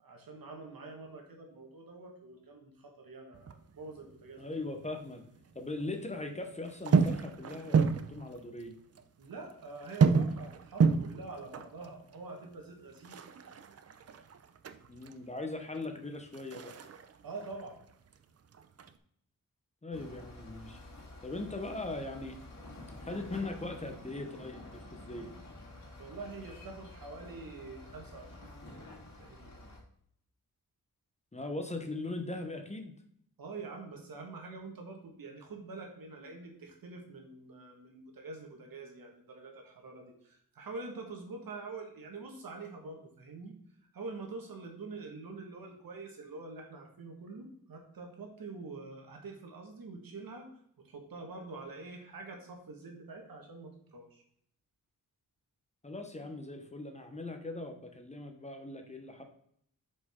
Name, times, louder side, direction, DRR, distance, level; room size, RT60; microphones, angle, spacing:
voice 1, 0.0-4.4 9.2-13.3 17.2-17.8 26.0-28.9 29.2-29.8 33.4-43.5 43.9-50.5 50.8-54.2, right 3 dB, 85° right, 2 dB, 1.8 m, -46 dB
sound 1, 3.3-5.0 5.3-6.2 6.7-8.7 9.0-9.1 9.3-15.1 15.6-18.2 18.4-19.0, right 5 dB, 45° right, 0.6 m, -31 dB
voice 2, 4.4-5.3 5.5-8.7 14.9-16.7 19.8-20.8 21.2-22.4 23.0-25.3 31.3-32.9 55.8-59.2, left 2 dB, 20° left, 5 dB, 1.0 m, -40 dB
sound 2, 19.9-29.8, left 2 dB, 55° left, 2.1 m, -49 dB
7.6 x 5.3 x 3.7 m, 0.68 s
wide cardioid pair, 115°, 34 cm